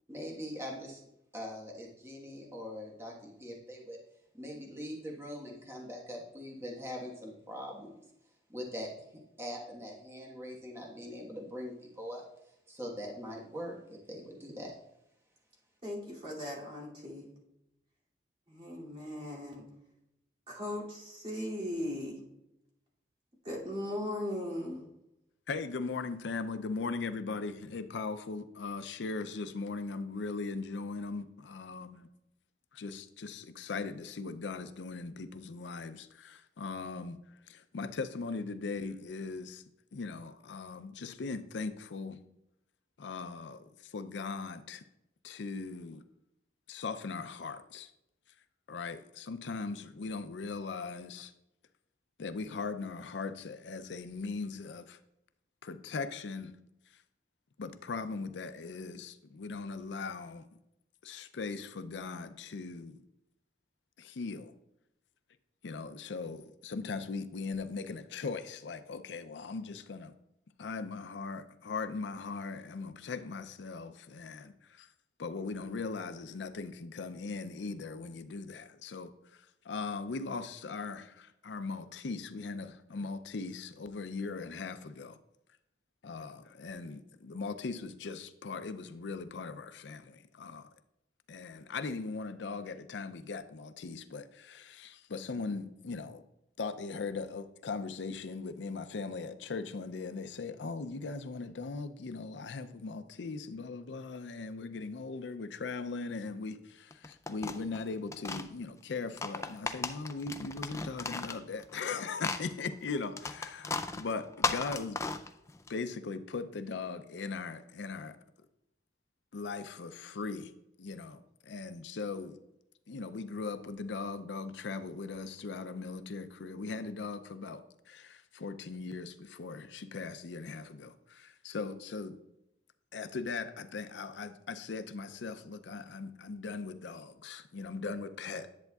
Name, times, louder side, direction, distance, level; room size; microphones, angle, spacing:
voice 1, 0.1-1.0 1.3-4.0 4.3-8.0 8.5-8.9 9.4-12.2 12.7-13.7 14.1-14.7, equal, 15° right, 1.3 m, -42 dB
voice 2, 15.8-17.3 18.5-19.6 20.5-22.2 23.4-24.8, left 1 dB, 35° right, 2.6 m, -38 dB
voice 3, 25.5-32.1 32.7-37.2 37.5-39.6 39.9-42.2 43.0-44.8 45.2-46.0 46.7-47.9 48.7-51.3 52.2-55.0 55.6-56.6 56.9-57.0 57.6-60.6 61.0-63.0 64.0-64.5 65.6-70.1 70.6-74.9 75.2-85.2 86.0-90.7 91.3-96.2 96.6-115.0 115.7-118.2 119.3-120.5 120.8-122.4 122.9-132.2 132.9-138.5, left 4 dB, 85° left, 0.5 m, -39 dB
sound 1, 106.9-108.5 109.0-111.9 112.2-115.7, left 3 dB, 15° left, 0.3 m, -36 dB
10.5 x 7.7 x 2.3 m
head